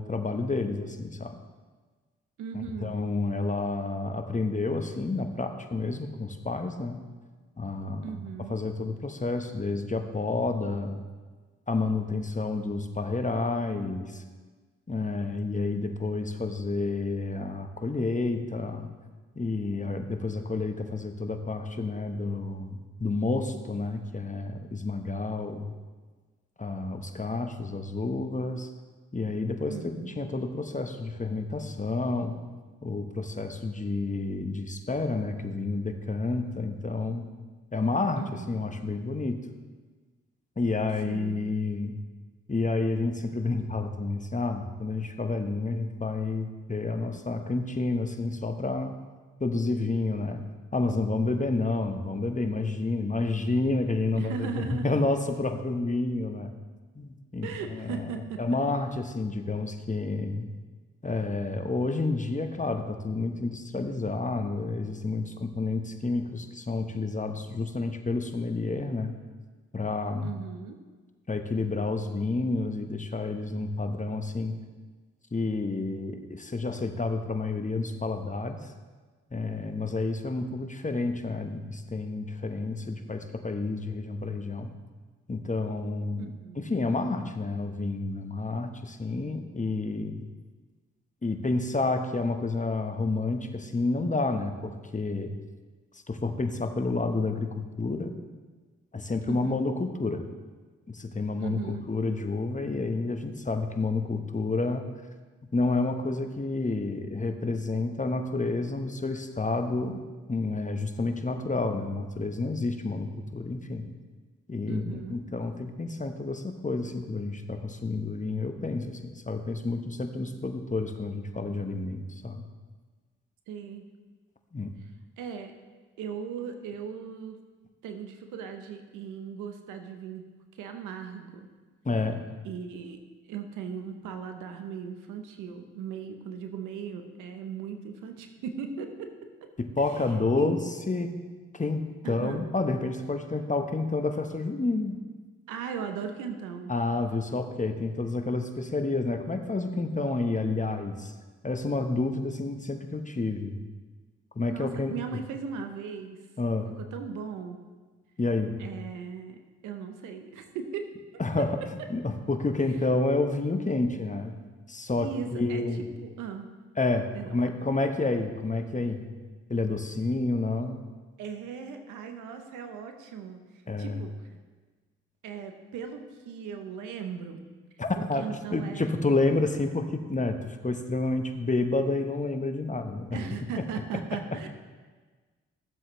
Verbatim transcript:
o trabalho deles, assim, sabe? Uhum. Então, ela aprendeu, assim, na prática mesmo, com os pais, né? A, uhum. a fazer todo o processo, desde a poda, a manutenção dos parreirais, é, e aí depois fazer a colheita, e a, depois da colheita fazer toda a parte, né, do, do mosto, né, que é esmagar o, a, os cachos, as uvas, e aí depois tinha todo o processo de fermentação, o processo de, de espera, né, que o vinho decanta. Então é uma arte, assim, eu acho bem bonito. E aí, e aí a gente sempre brincava também assim, ah, quando a gente ficar velhinho a gente vai ter a nossa cantina, assim, só para produzir vinho, né? Ah, mas não vamos beber não, não vamos beber, imagina, imagina que a gente não vai beber o nosso próprio vinho, né? Então, é uma arte, assim, digamos que é, hoje em dia, claro, está tudo muito industrializado, existem muitos componentes químicos que são utilizados justamente pelo sommelier, né? Para uhum. equilibrar os vinhos e deixar eles num padrão, assim, que seja aceitável para a maioria dos paladares. É, mas aí isso é um pouco diferente, né? Isso tem diferença de país para país, de região para região. Então, enfim, é uma arte, né? O vinho é uma arte, assim, e, e pensar que é uma coisa romântica, assim, não dá, né? Porque se tu for pensar pelo lado da agricultura, é sempre uma monocultura. Você tem uma monocultura de uva e aí a gente sabe que monocultura não é uma coisa que representa a natureza no seu estado é, justamente natural, né? Na natureza não existe monocultura, enfim. E, uhum. Então tem que pensar em toda essa coisa, assim, quando a gente está consumindo vinho. Eu penso assim, sabe? Eu penso muito sempre nos produtores quando a gente fala de alimentos, sabe? Sim. Hum. É, eu, eu tenho dificuldade em gostar de vinho porque é amargo. É. E eu tenho um paladar meio infantil. Meio, quando eu digo meio, é muito infantil. Pipoca doce, quentão. Ah, de repente você pode tentar o quentão da festa junina. Ah, eu adoro quentão. Ah, viu só? Porque aí tem todas aquelas especiarias, né? Como é que faz o quentão aí, aliás? Essa é uma dúvida, assim, sempre que eu tive. Como é que Nossa, é o quentão? Minha mãe fez uma vez, ah. ficou tão bom. E aí? É, eu não sei. Porque o quentão é o vinho quente, né? Só Isso, que... é tipo... Ah, é, como é, como é que é aí? Como é que é aí? Ele é docinho, não? É, ai, nossa, é ótimo. É. Tipo, é, pelo que eu lembro... é... Tipo, tu lembra assim porque, né, tu ficou extremamente bêbada e não lembra de nada.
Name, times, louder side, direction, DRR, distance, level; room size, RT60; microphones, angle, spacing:
voice 1, 0.0-1.4 2.5-7.0 7.6-8.2 8.5-11.0 11.7-14.2 14.9-18.9 19.4-25.7 26.6-28.7 29.1-32.4 32.8-37.3 37.7-39.5 40.6-41.9 42.5-49.0 49.4-50.4 50.7-56.5 56.9-58.1 58.4-60.5 61.0-69.2 69.7-70.3 71.3-74.6 75.3-78.6 79.3-84.7 85.3-90.2 91.2-95.3 96.1-98.2 98.9-100.2 100.9-104.8 105.5-110.0 110.3-113.9 114.5-122.4 124.5-124.7 131.8-132.2 139.6-140.6 140.9-141.1 141.5-145.0 146.7-151.1 151.4-153.6 154.3-155.2 156.4-156.7 158.2-158.6 161.2-164.3 164.7-165.9 166.8-169.1 169.5-170.8 173.7-174.0 177.8-178.2 178.5-183.2, left 3 dB, 25° left, 6 dB, 1.1 m, -30 dB
voice 2, 2.4-3.0 8.0-8.6 29.7-30.4 38.2-38.6 41.0-41.5 54.1-55.1 57.4-58.4 70.2-70.8 86.2-86.7 99.3-99.6 101.4-101.8 114.7-115.2 123.5-123.9 125.2-125.5 126.0-127.4 127.8-130.2 130.5-131.5 132.4-133.0 133.3-139.1 139.4-139.5 140.4-140.5 142.0-142.4 145.5-146.7 154.5-156.2 156.8-157.6 158.6-161.2 165.0-165.6 166.0-166.5 167.1-167.4 171.2-173.4 173.8-174.1 175.2-177.4 178.0-178.9 183.1-184.5, right 7 dB, 90° right, 7 dB, 0.8 m, -38 dB
13.5 x 7.6 x 3.2 m, 1.4 s
supercardioid pair, 40°, 30 cm